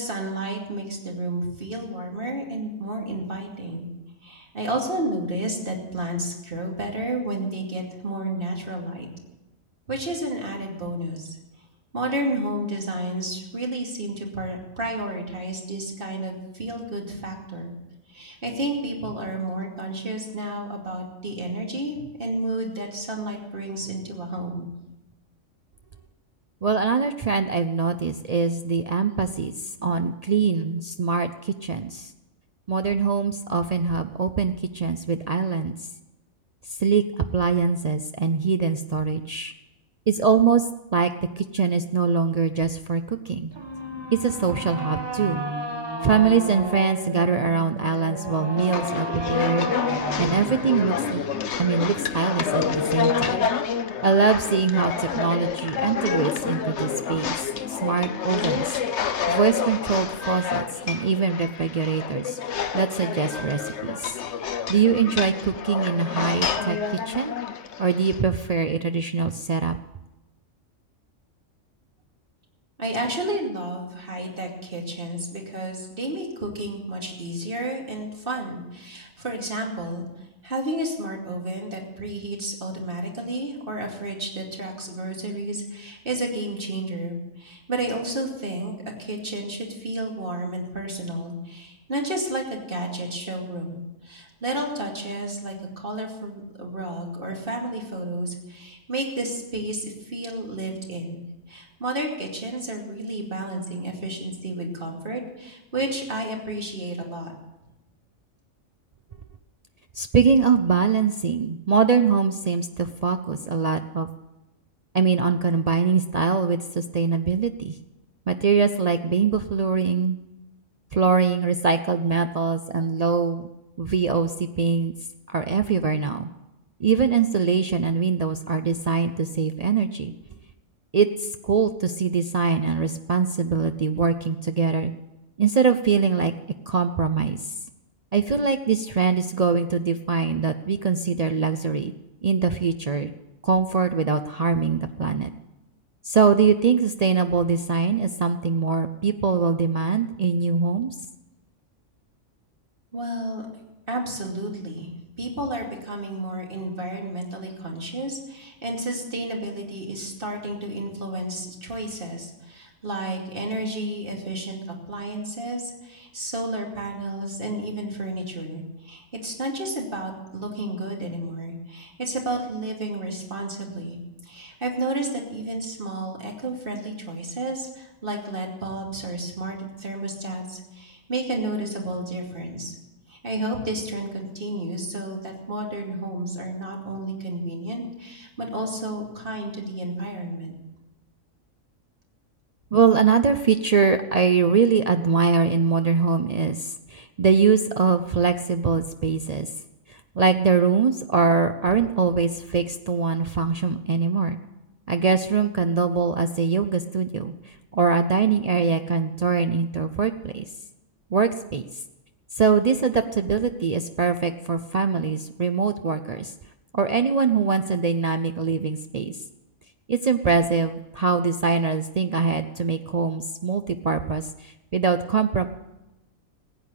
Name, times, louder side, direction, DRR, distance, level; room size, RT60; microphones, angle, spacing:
voice 1, 0.0-3.9 4.2-9.1 9.9-11.4 11.9-17.7 18.1-24.7 72.8-80.0 80.4-88.7 89.0-107.3 152.9-153.4 153.9-154.9 155.2-164.6 164.9-182.7 183.1-190.5, right 1 dB, 40° right, 0 dB, 2.8 m, -31 dB
voice 2, 26.6-29.5 29.8-32.1 32.7-35.7 36.8-37.0 37.3-39.5 40.1-40.7 40.9-41.1 41.4-43.5 44.1-45.4 46.0-51.2 51.6-53.5 54.0-57.4 57.7-58.8 59.3-62.4 62.7-64.1 64.7-67.3 67.8-69.8 109.9-114.1 114.9-117.8 118.3-120.2 120.9-123.5 123.8-124.9 125.3-126.3 126.8-130.1 130.9-134.9 135.4-136.3 136.7-137.5 138.1-141.9 142.2-143.1 143.4-145.3 146.0-150.9 192.7-199.5 199.9-204.4 204.9-210.4 211.1-211.7 212.4-216.3 216.7-219.2 219.9-225.5, right 5 dB, 65° right, 9 dB, 0.4 m, -23 dB
sound 1, 43.5-51.5, right 1 dB, 20° right, 1.3 m, -32 dB
sound 2, 48.6-68.2, left 7 dB, 60° left, 1.0 m, -28 dB
15.5 x 9.0 x 8.4 m, 0.98 s
omnidirectional pair, 1.4 m